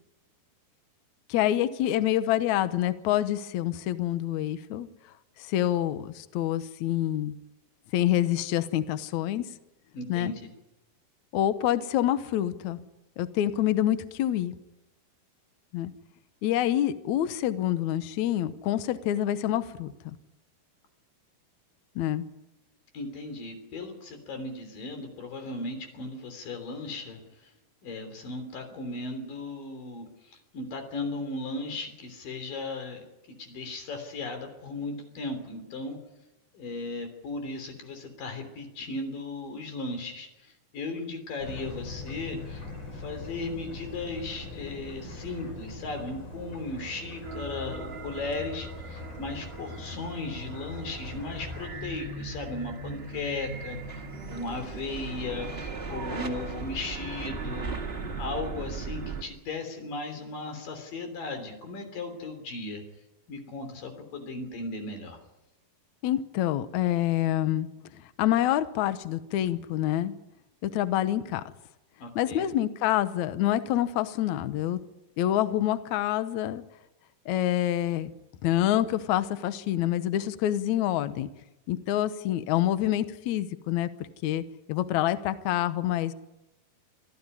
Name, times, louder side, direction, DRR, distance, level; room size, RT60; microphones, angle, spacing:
voice 1, 1.3-4.9 5.4-7.3 7.9-9.4 10.1-10.3 11.3-12.8 13.2-14.5 15.7-15.9 16.4-19.9 21.9-22.3 66.0-67.7 68.2-70.1 70.6-71.4 72.1-74.8 75.2-76.6 77.2-78.1 78.4-81.3 81.7-83.9 84.2-84.4 84.7-86.1, left 12 dB, 85° left, 12 dB, 1.6 m, -27 dB
voice 2, 9.9-10.5 22.9-27.2 27.8-33.0 33.4-36.0 36.5-42.6 42.9-57.8 58.2-62.8 63.3-65.2 72.0-72.4, left 3 dB, 55° left, 7 dB, 4.8 m, -36 dB
sound 1, 41.4-51.7, left 2 dB, 30° left, 5.8 m, -42 dB
sound 2, 47.2-59.2, right 4 dB, 30° right, 1.1 m, -38 dB
26.0 x 14.0 x 9.7 m, 0.97 s
omnidirectional pair, 4.7 m